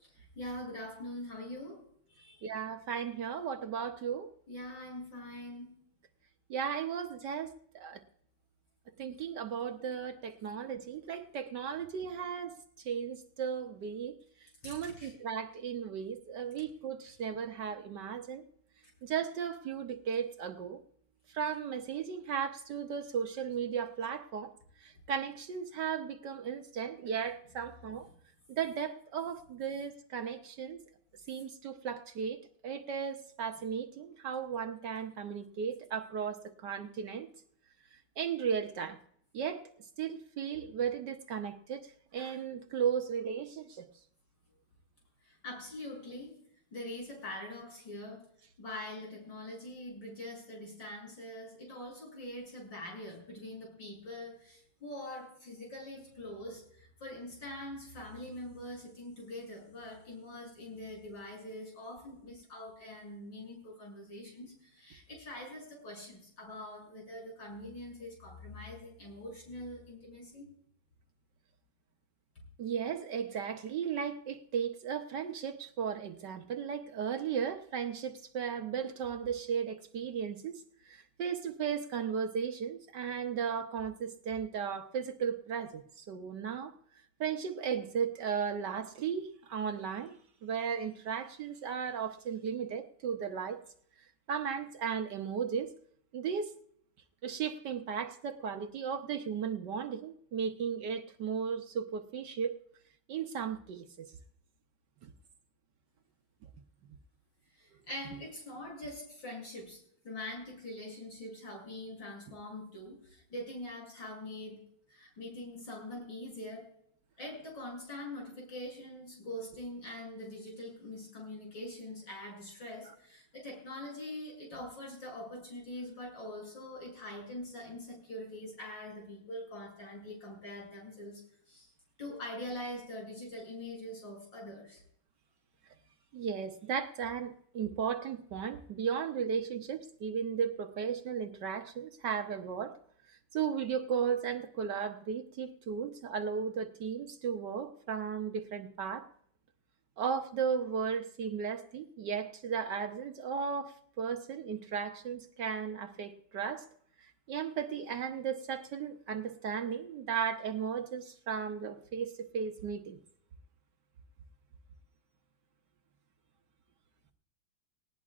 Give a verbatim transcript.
Yeah, good afternoon. How are you? Yeah, fine here. What about you? Yeah, I'm fine. Yeah, I was just uh, thinking about the technology. Like, technology has changed the way humans interact in ways uh, we could never have imagined just a few decades ago. From messaging apps to the social media platforms, connections have become instant, yet somehow the depth of these connections seems to fluctuate. It is fascinating how one can communicate across the continents in real time, yet still feel very disconnected in close relationships. Absolutely. There is a paradox here. While the technology bridges the distances, it also creates a barrier between the people who are physically close. For instance, family members sitting together but immersed in their devices often miss out on meaningful conversations. It raises the questions about whether the convenience is compromising emotional intimacy. Yes, exactly. Like it takes a friendships, for example. Like earlier, friendships were built on the shared experiences, face to face conversations, and uh, consistent uh, physical presence. So now, friendship exist uh, largely online, where interactions are often limited to the likes, comments, and emojis. This shift impacts the quality of the human bonding, making it more superficial in some cases. And it's not just friendships. Romantic relationships have been transformed too. Dating apps have made meeting someone easier. Yet the constant notifications, ghosting, and the digital miscommunications add the stress. The technology it offers the opportunities, but also it heightens the insecurities as the people constantly compare themselves to idealize the digital images of others. Yes, that's an important point. Beyond relationships, even the professional interactions have evolved. So, video calls and the collaborative tools allow the teams to work from different parts of the world seamlessly, yet the absence of person interactions can affect trust, empathy, and the subtle understanding that emerges from the face to face meetings.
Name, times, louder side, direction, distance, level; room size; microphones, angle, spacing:
voice 1, 0.4-1.8 2.1-2.5 4.5-5.7 14.6-15.1 45.2-46.4 46.7-48.2 48.6-70.5 107.6-109.8 110.0-114.6 114.9-116.7 117.2-131.2 131.5-131.7 132.0-134.8, left 1 dB, 65° left, 8.0 m, -44 dB
voice 2, 2.4-4.3 6.5-8.0 9.0-14.1 14.4-18.4 19.0-20.8 21.3-24.5 24.8-28.1 28.5-30.8 31.3-37.3 38.2-39.0 39.3-39.6 40.0-41.9 42.1-43.9 72.6-86.7 87.2-93.6 94.3-95.7 96.1-96.5 97.2-102.6 103.1-104.1 136.1-142.8 143.3-149.1 150.0-156.7 157.3-163.0, right 7 dB, 65° right, 1.4 m, -35 dB
19.5 x 17.5 x 2.4 m
omnidirectional pair, 2.2 m